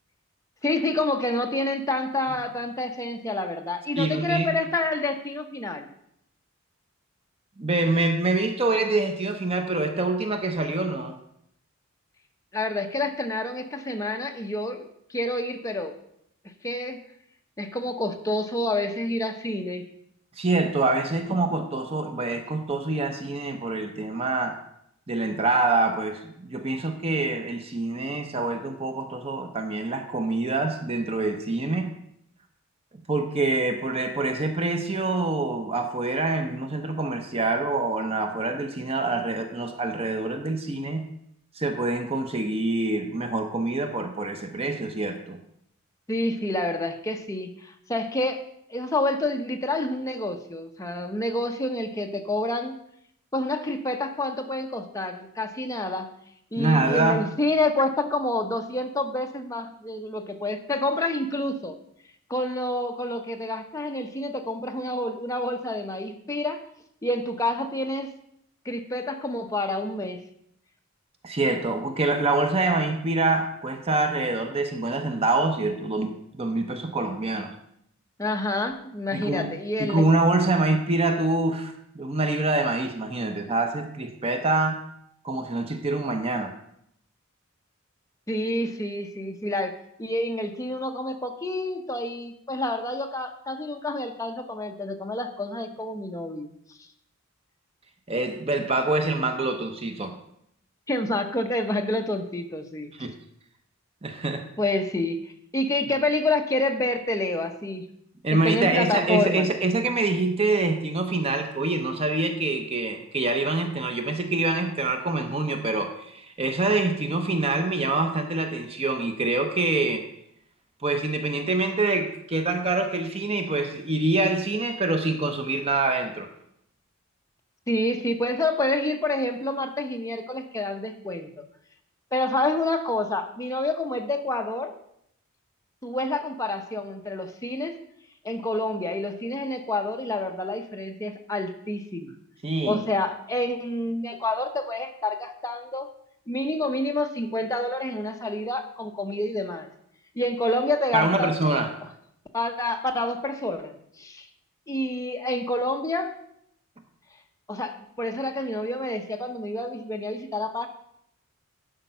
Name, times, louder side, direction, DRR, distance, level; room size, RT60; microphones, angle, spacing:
voice 1, 0.6-5.9 12.5-16.0 16.6-17.0 17.6-19.8 46.1-48.4 48.7-52.7 53.3-56.1 56.5-61.8 62.3-66.6 67.0-68.1 68.6-70.2 78.2-80.0 88.3-89.7 90.0-96.5 100.9-102.9 104.6-107.8 108.4-109.5 127.7-131.5 132.1-134.7 135.8-137.8 138.2-142.1 142.7-145.9 146.3-149.7 150.2-151.3 152.3-154.3 154.7-156.2 157.5-160.7, left 2 dB, 15° left, 4 dB, 0.9 m, -28 dB
voice 2, 3.9-4.5 7.6-11.1 20.4-24.6 25.1-31.9 33.1-41.0 41.6-45.4 56.6-57.2 71.2-77.5 79.1-79.5 79.8-84.8 85.2-86.5 98.1-100.1 103.0-103.1 104.0-104.4 108.2-120.0 120.8-126.3 142.4-142.8 150.9-151.7, right 2 dB, 30° right, 6 dB, 0.8 m, -25 dB
11.5 x 5.2 x 5.6 m, 0.73 s
head